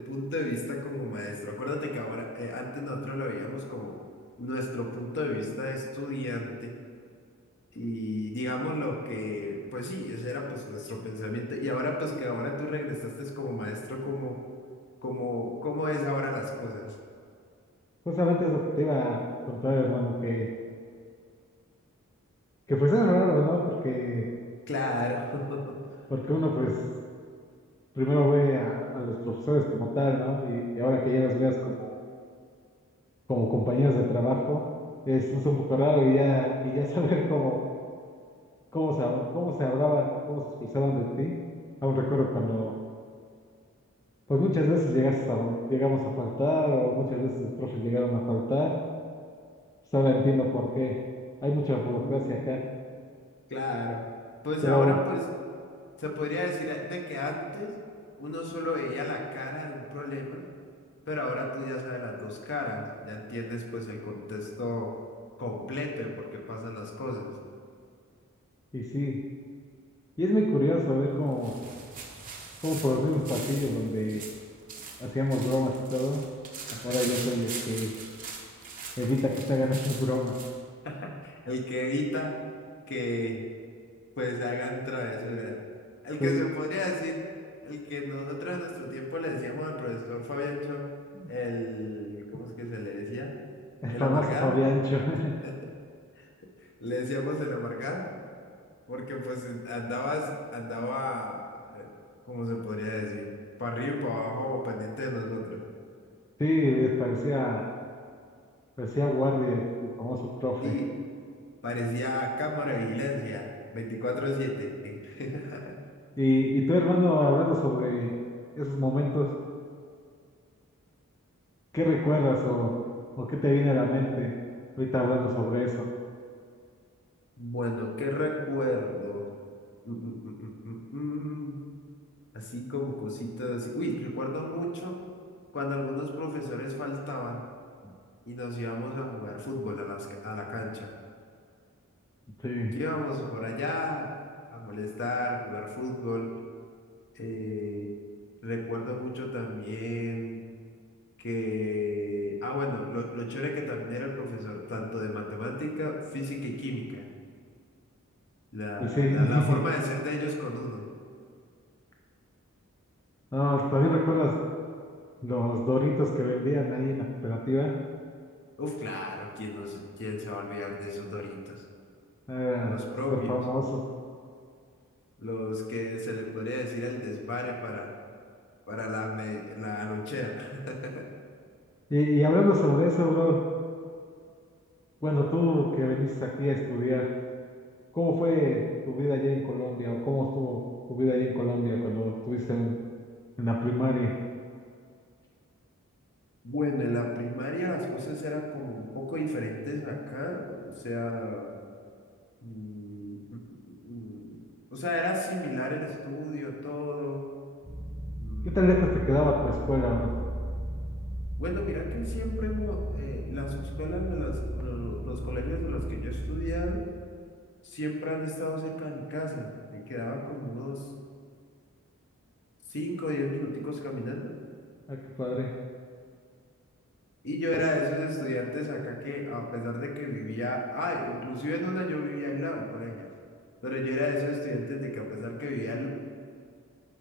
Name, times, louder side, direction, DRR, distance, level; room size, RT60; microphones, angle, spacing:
voice 1, 0.0-4.0 4.4-6.8 7.7-14.4 15.0-16.9 24.7-25.8 52.0-52.9 53.5-54.0 54.4-55.2 56.0-57.7 58.2-60.4 61.1-64.9 65.4-67.3 76.7-76.8 80.8-82.4 82.9-83.4 84.2-85.6 86.0-87.2 87.6-90.9 91.3-93.3 93.9-94.6 95.4-95.7 96.2-96.3 96.8-98.1 98.9-101.9 102.3-103.3 103.6-105.6 110.6-110.9 111.6-115.7 127.4-129.3 129.8-131.6 132.3-135.0 135.5-137.4 138.3-140.9 142.7-144.1 144.5-146.3 147.1-147.9 148.4-150.4 151.2-157.1 158.5-160.9 168.6-171.6 172.6-173.4 175.2-177.9 178.7-181.0 196.4-201.5 202.4-203.4 203.8-204.4 204.7-207.2 208.2-208.7 211.4-216.8 217.6-220.8 222.7-224.3 227.2-233.1 233.6-235.9, left 1 dB, 55° left, 1 dB, 1.1 m, -33 dB
voice 2, 18.1-19.2 19.5-20.5 22.7-24.3 26.1-26.7 28.0-32.0 33.3-34.6 35.1-37.6 38.7-41.3 41.8-42.7 44.3-48.7 49.9-50.9 51.4-52.6 54.6-55.0 68.7-69.2 70.2-71.5 72.6-74.2 75.0-76.2 76.8-77.9 79.0-80.3 86.2-86.4 91.2-91.3 93.8-95.3 106.4-107.6 108.8-110.7 116.2-118.1 118.6-119.3 121.7-122.7 123.2-124.3 124.8-125.7 142.4-142.7 158.8-159.6 163.3-164.3 165.2-167.7 172.3-172.7 173.1-173.8 181.9-183.4 185.0-187.1 187.9-190.6 190.9-192.7 193.4-194.1 208.4-210.1 224.9-225.5 227.5-227.6, left 1 dB, 15° left, -1 dB, 0.5 m, -26 dB
sound 1, 71.1-80.6, right 4 dB, 40° right, 0.9 m, -42 dB
sound 2, 207.6-216.8, equal, 5° right, 0.9 m, -34 dB
10.0 x 4.8 x 3.4 m, 2.2 s
head